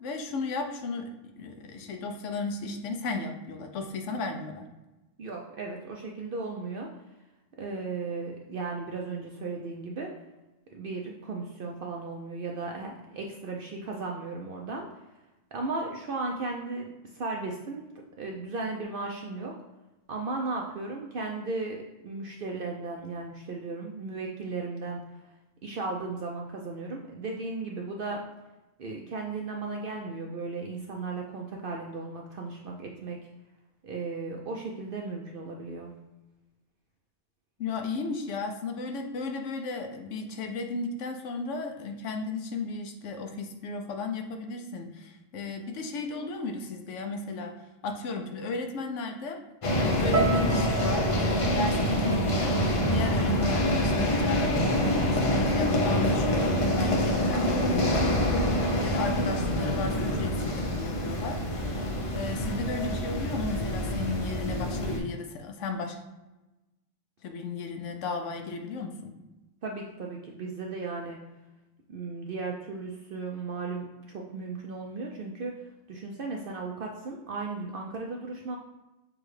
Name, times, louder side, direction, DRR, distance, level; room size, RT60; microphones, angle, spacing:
voice 1, 0.0-4.7 37.6-47.6 47.8-49.4 49.7-61.7 62.1-66.0 67.2-69.1, left 4 dB, 75° left, 5 dB, 0.9 m, -35 dB
voice 2, 5.2-6.9 7.6-10.1 10.7-14.9 15.5-16.9 17.1-19.5 20.1-25.0 25.6-28.2 28.8-33.2 33.8-35.9 69.6-71.2 71.9-75.5 75.9-78.6, right 3 dB, 60° right, 0 dB, 0.6 m, -35 dB
sound 1, 49.6-65.0, equal, 50° left, 0.4 m, -26 dB
sound 2, 50.1-54.3 54.6-55.4 56.0-56.2, right 4 dB, 85° right, 1.6 m, -35 dB
6.1 x 2.3 x 3.2 m, 1.0 s
omnidirectional pair, 1.3 m